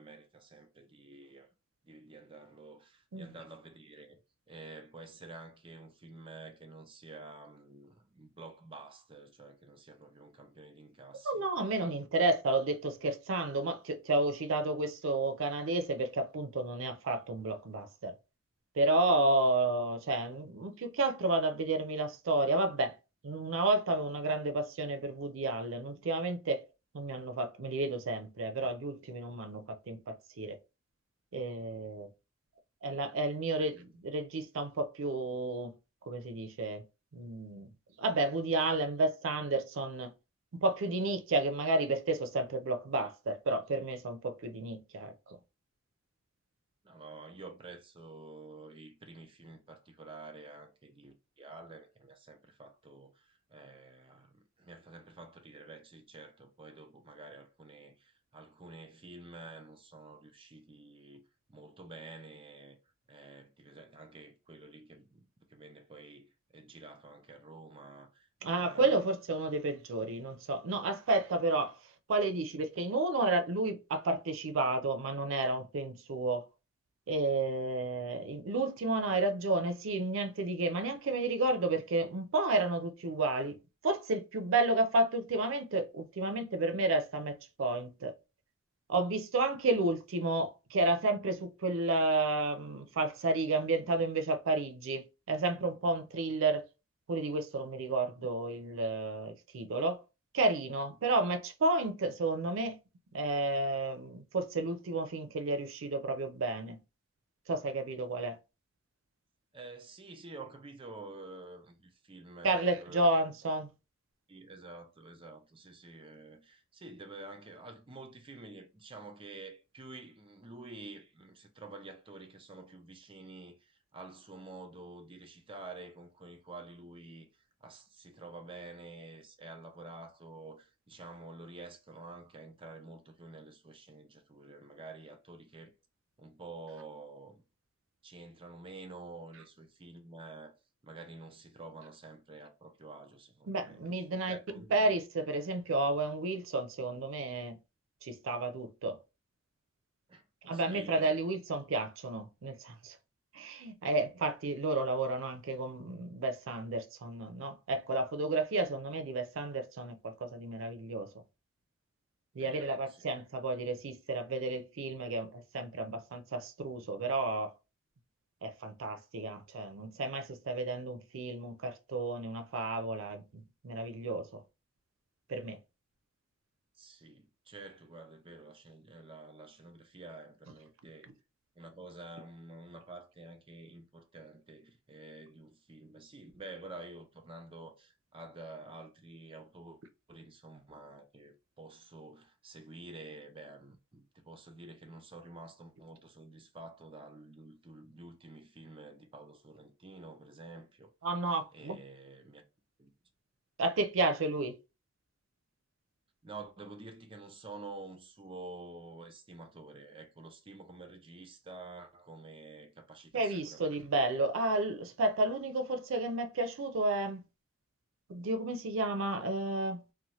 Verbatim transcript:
merita sempre di, di- di andarlo, di andarlo a vedere. Eh, può essere anche un film che non sia mm, un blockbuster, cioè che non sia proprio un campione di incassi. No, no, a me non interessa, l'ho detto scherzando, ma ti, ti avevo citato questo canadese perché appunto non è affatto un blockbuster. Però, cioè, m- più che altro vado a vedermi la storia. Vabbè, una volta avevo una grande passione per Woody Allen, ultimamente non mi hanno fatto, me li vedo sempre, eh, però gli ultimi non mi hanno fatto impazzire. Eh, è, la- è il mio re- regista un po' più, come si dice, mm, vabbè, Woody Allen, Wes Anderson, un po' più di nicchia, che magari per te sono sempre blockbuster, però per me sono un po' più di nicchia, ecco. No, no, io apprezzo i primi film in particolare anche di, di Allen che mi ha sempre fatto, eh, mi ha fa- sempre fatto ridere, beh, sì, certo, poi dopo magari alcune, alcune film non sono riusciti molto bene, eh, tipo esempio anche quello lì che, che venne poi eh, girato anche a Roma. Ah, quello eh, forse è uno dei peggiori, non so. No, aspetta però, quale dici? Perché in uno era- lui ha partecipato, ma non era un film suo. Eh, l'ultimo no, hai ragione, sì, niente di che, ma neanche me li ricordo perché un po' erano tutti uguali. Forse il più bello che ha fatto ultimamente, ultimamente per me resta Match Point. Ho visto anche l'ultimo, che era sempre su quel ehm, falsariga ambientato invece a Parigi. Era sempre un po' un thriller, pure di questo non mi ricordo il, eh, il titolo. Carino, però Match Point, secondo me, è forse l'ultimo film che gli è riuscito proprio bene. Non so se hai capito qual è. eh, sì, sì, ho capito eh, il film eh, Scarlett dove Johansson. sì, esatto, esatto, sì, sì, eh, sì, deve anche, al- molti film, gli- diciamo che più i- lui mh, si trova gli attori che sono più vicini al suo modo di recitare, con cui- i quali lui ha- si trova bene s- e ha lavorato, diciamo, lo riescono anche a entrare molto più nelle sue sceneggiature, magari attori che un po' ci entrano meno nei suoi film, eh, magari non si trovano sempre a proprio agio, secondo Beh, me. Midnight in Ecco, Paris, per esempio, Owen Wilson, secondo me ci stava tutto. Vabbè, a me i sì, fratelli Wilson piacciono, nel senso, eh, infatti loro lavorano anche con Wes Anderson, no? Ecco, la fotografia secondo me di Wes Anderson è qualcosa di meraviglioso. Di è avere la vero, sì. pazienza poi di resistere a vedere il film che è sempre abbastanza astruso, però è fantastica, cioè non sai mai se stai vedendo un film, un cartone, una favola, è meraviglioso per me. Sì, certo, guarda, è vero, la, scen- eh, la- la scenografia è veramente una cosa, un- una parte anche importante eh, di un film. Sì, beh, ora io tornando ad eh, altri autori, insomma, che posso seguire, beh, mh, ti posso dire che non sono rimasto molto soddisfatto dagli ulti- gli ultimi film di Paolo Sorrentino, per esempio. No, no, E mi è- a te piace lui? No, devo dirti che non sono un suo estimatore. Ecco, lo stimo come regista, come Che capacità hai visto di sicuramente. bello? Ah, l- aspetta, l'unico forse che mi è piaciuto è... Oddio, come si chiama? Eh,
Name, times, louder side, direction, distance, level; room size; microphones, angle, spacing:
voice 1, 0.0-1.5 1.8-4.2 4.5-11.5 11.8-11.9 33.7-34.0 46.8-61.2 61.5-62.8 63.1-69.0 109.5-113.1 114.3-127.3 127.6-135.7 136.2-137.4 138.0-140.5 140.8-143.8 144.3-144.8 150.1-150.2 150.5-151.0 162.4-163.0 176.8-181.1 181.6-189.8 190.1-200.9 201.5-202.4 202.8-202.9 206.2-214.0, right 2 dB, 25° right, 0.5 m, -49 dB
voice 2, 11.2-18.1 18.8-22.9 23.2-26.6 26.9-30.6 31.3-32.1 32.8-33.8 34.0-35.7 36.1-36.8 37.1-37.7 38.0-40.1 40.5-45.4 68.4-71.8 72.1-76.4 77.1-83.6 83.8-88.1 88.9-96.6 97.1-100.0 100.3-102.8 103.1-106.8 107.5-108.4 112.4-113.7 143.5-144.4 144.7-147.6 148.0-149.0 150.4-153.0 153.3-161.1 162.4-167.5 168.4-174.4 175.3-175.6 201.0-201.8 203.6-204.6 213.1-217.2 218.1-219.8, right 2 dB, 85° right, 0.5 m, -31 dB
2.7 x 2.1 x 2.9 m
head